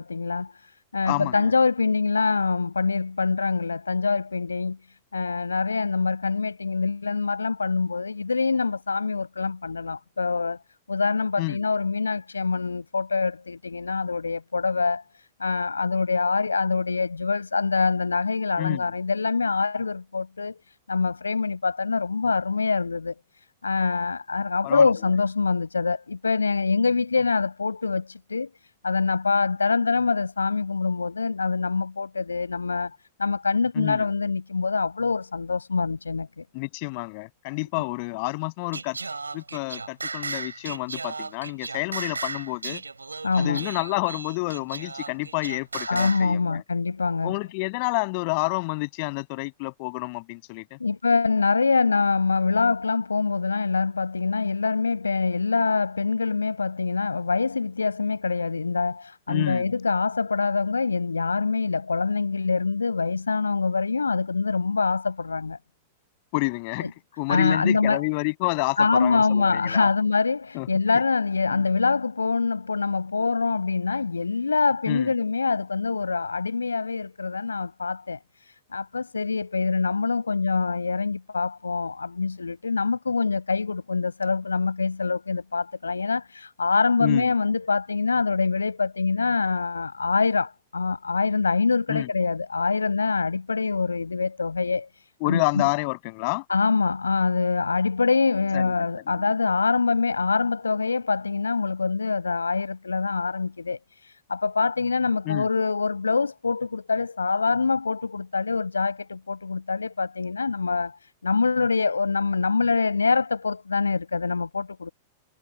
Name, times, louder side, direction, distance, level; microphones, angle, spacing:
voice 1, 0.0-4.8 5.1-10.6 10.9-23.2 23.6-28.5 28.8-36.4 43.2-43.7 45.9-47.4 50.8-65.6 66.8-66.9 67.3-68.0 68.8-94.9 95.3-95.7 96.5-114.9, left 4 dB, 85° left, 6.9 m, -25 dB
voice 2, 1.0-1.5 11.4-11.6 18.6-18.8 24.6-24.9 33.7-34.0 36.5-39.0 39.3-42.8 43.4-46.6 47.2-50.8 59.3-59.7 66.3-66.9 67.2-69.9 70.5-70.7 71.6-71.7 74.9-75.1 87.0-87.3 91.9-92.1 95.2-96.4 98.5-98.7 99.2-99.3 105.3-105.5, left 31 dB, 50° left, 7.9 m, -29 dB
Singing, 38.7-46.3, right 4 dB, 85° right, 6.2 m, -35 dB
figure-of-eight pair, 100°, 0 cm